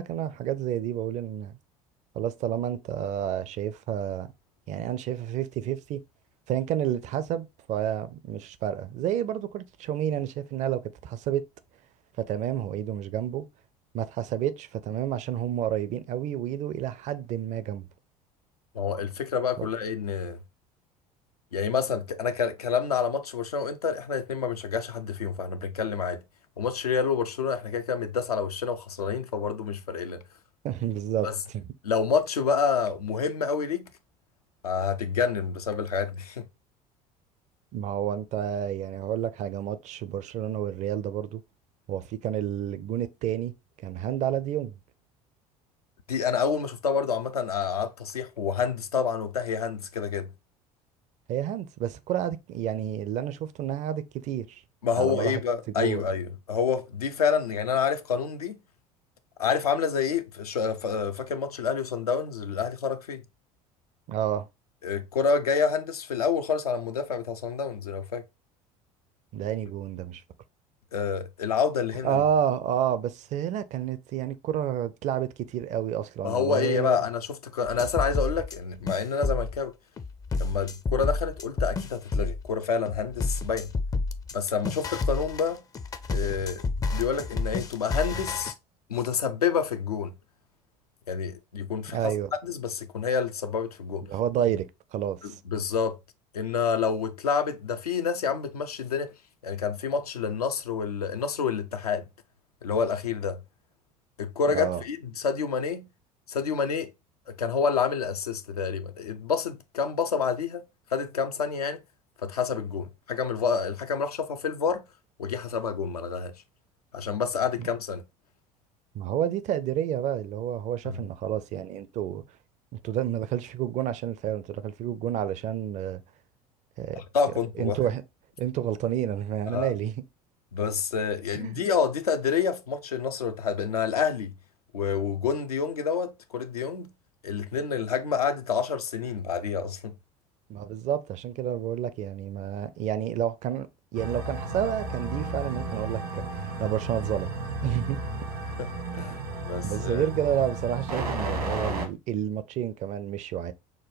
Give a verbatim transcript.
انا حاجات زي دي بقول ان خلاص طالما انت شايفها، يعني انا شايفها خمسين خمسين، فان كان اللي اتحسب فمش فارقه. زي برضو كرة تشاوميني، انا شايف انها لو كانت اتحسبت فتمام، هو ايده مش جنبه. ما اتحسبتش فتمام عشان هم قريبين قوي وايده الى حد ما جنبه. ما هو الفكره بقى كلها إيه؟ ان يعني مثلا ك- انا ك- كلامنا على ماتش برشلونه وانتر، احنا الاثنين ما بنشجعش حد فيهم فاحنا بنتكلم عادي. وماتش ريال وبرشلونه احنا كده كده متداس على وشنا وخسرانين فبرضه مش فارق لنا. بالظبط. بس لو ماتش بقى مهم قوي ليك، هتتجنن بسبب الحاجات دي. ما هو انت، يعني هقول لك حاجه، ماتش برشلونه والريال ده برضو هو في كان الجون التاني كان هاند على ديون. دي انا اول ما شفتها برضه عامه قعدت تصيح وهندس طبعا وبتاع، هي هندس كده كده. هي هاند، بس الكرة قعدت، يعني اللي انا شفته انها قعدت كتير ما على هو ما ايه راحت بقى، ايوه الجون. ايوه هو دي فعلا، يعني انا عارف قانون دي. عارف عامله زي ايه في الش- ف- فاكر ماتش الاهلي وصن داونز اللي الاهلي خرج فيه. اه. الكرة جايه هندس في الاول خالص على المدافع بتاع صن داونز لو فاكر. ده اني جون ده مش فاكره. آه العوده اللي هنا. اه اه، بس لا كانت يعني الكرة اتلعبت كتير قوي ما اصلا هو ايه و بقى، انا شفت ك... انا اصلا عايز اقول لك ان مع ان انا زملكاوي، لما الكرة دخلت قلت اكيد هتتلغي، الكرة فعلا هندس باين. بس لما شفت القانون بقى، آه، بيقول لك ان ايه تبقى هندس متسببة في الجون. يعني يكون في حصل ايوه، حدث بس يكون هي اللي تسببت في الجون. اللي هو دايركت خلاص. بالظبط، ان لو اتلعبت ده في ناس يا عم بتمشي الدنيا. يعني كان في ماتش للنصر والنصر والاتحاد اللي هو الاخير ده، الكرة جت في اه ايد ساديو ماني. ساديو ماني كان هو اللي عامل الاسيست تقريبا، اتبصت كام بصه بعديها، خدت كام ثانيه يعني، فاتحسب الجون. حكم الفار الحكم راح شافها في الفار وجي حسبها جون ما لغاهاش، عشان بس قعدت كام ثانيه. ما هو دي تقديرية بقى، اللي هو هو شاف ان خلاص، يعني انتوا انتوا ده ما دخلش فيكم الجون عشان الفاول، انتوا دخل فيكم الجون علشان آه، آه، اخطاء كنت انتوا انتوا غلطانين، انا انا آه. مالي. بس آه، يعني دي اه دي تقديريه في ماتش النصر والاتحاد بانها الاهلي و- وجون ديونج دوت كرة ديونج، الاثنين الهجمه قعدت عشر سنين بعديها اصلا. ما بالظبط، عشان كده بقول لك يعني، ما يعني لو كان يعني لو كان حسابها كان دي فعلا ممكن اقول لك لا برشلونة اتظلم. بس بس غير كده لا، بصراحة شايف ان هو ال- الماتشين كمان مشيوا عادي.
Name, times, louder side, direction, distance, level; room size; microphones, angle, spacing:
voice 1, 0.0-1.6 2.1-4.3 4.7-6.0 6.5-11.4 12.2-13.4 13.9-17.8 19.6-19.7 30.6-31.3 31.5-31.7 37.7-41.4 41.9-43.5 43.8-44.8 51.3-54.6 55.0-55.4 55.7-56.0 64.1-64.5 69.3-70.2 72.0-77.0 91.9-92.3 94.1-95.4 104.5-104.8 117.6-117.7 118.9-122.2 122.7-126.0 126.8-127.0 127.6-128.0 128.4-129.9 131.3-131.6 140.5-147.3 147.6-148.0 149.6-153.5, right 10 dB, 40° right, 0.5 m, -30 dB
voice 2, 18.7-20.4 21.5-26.2 26.6-30.2 31.2-31.4 31.8-33.9 34.6-36.5 46.1-50.3 54.8-58.6 59.4-63.2 64.8-68.2 70.9-72.2 76.2-79.7 80.4-83.7 84.3-85.6 86.1-86.7 86.9-88.5 88.9-90.1 91.1-94.1 95.2-96.0 96.3-99.1 99.4-102.1 102.6-103.4 104.2-105.9 106.3-106.9 107.3-110.6 110.9-111.8 112.2-114.8 115.2-116.3 116.9-118.0 120.9-121.0 127.0-127.8 129.5-129.7 130.5-134.3 134.7-136.9 137.2-140.0 148.6-148.7 148.9-150.1, left 6 dB, 80° left, 0.5 m, -28 dB
sound 1, 77.7-78.6 78.9-79.6 80.0-82.5 82.9-88.5, left 3 dB, 20° left, 0.4 m, -30 dB
sound 2, 144.0-151.9, right 2 dB, 75° right, 1.2 m, -33 dB
6.1 x 2.1 x 3.1 m
figure-of-eight pair, 65°, 19 cm